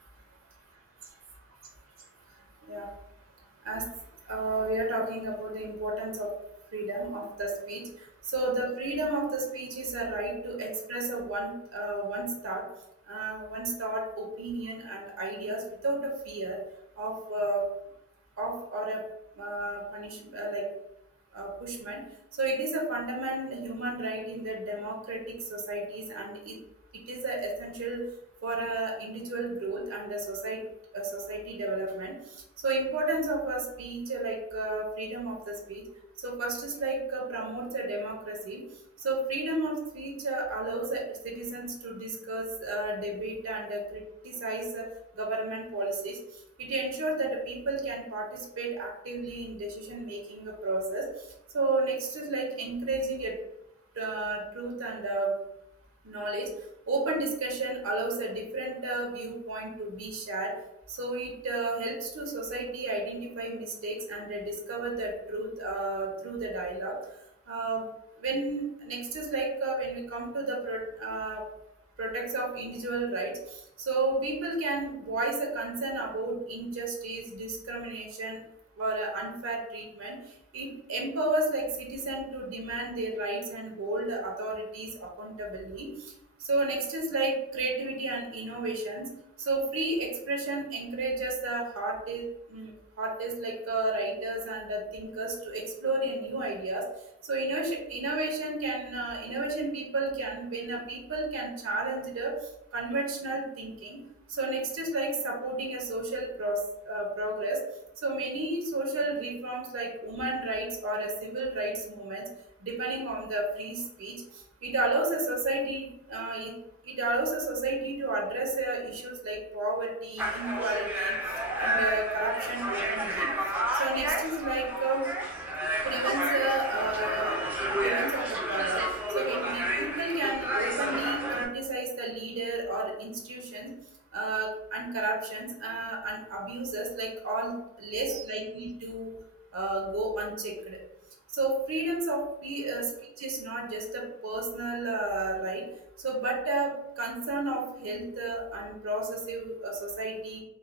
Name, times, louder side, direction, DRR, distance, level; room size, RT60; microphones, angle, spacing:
voice 1, 4.2-6.3 6.7-12.6 13.1-16.6 17.0-17.7 18.4-19.0 19.4-20.7 21.3-22.0 22.4-26.6 27.1-28.0 28.4-30.6 30.9-32.1 32.6-35.8 36.2-38.6 39.0-44.9 45.2-46.2 46.6-51.0 51.5-53.4 54.0-55.4 56.0-56.5 56.9-60.5 60.9-67.0 67.5-67.8 68.2-71.4 72.0-78.4 78.8-80.2 80.5-86.1 86.4-89.1 89.4-92.7 93.0-96.9 97.3-102.3 102.7-104.0 104.3-107.6 108.0-112.3 112.6-114.2 114.6-116.6 116.8-121.1 121.6-123.3 123.8-125.0 125.8-127.3 127.8-128.8 129.1-133.7 134.1-139.1 139.5-140.8 141.3-145.6 146.0-150.4, right 2 dB, 65° right, 0 dB, 0.5 m, -32 dB
sound 1, 120.2-131.5, right 1 dB, 10° right, 0.3 m, -31 dB
3.1 x 2.1 x 2.4 m, 0.85 s
head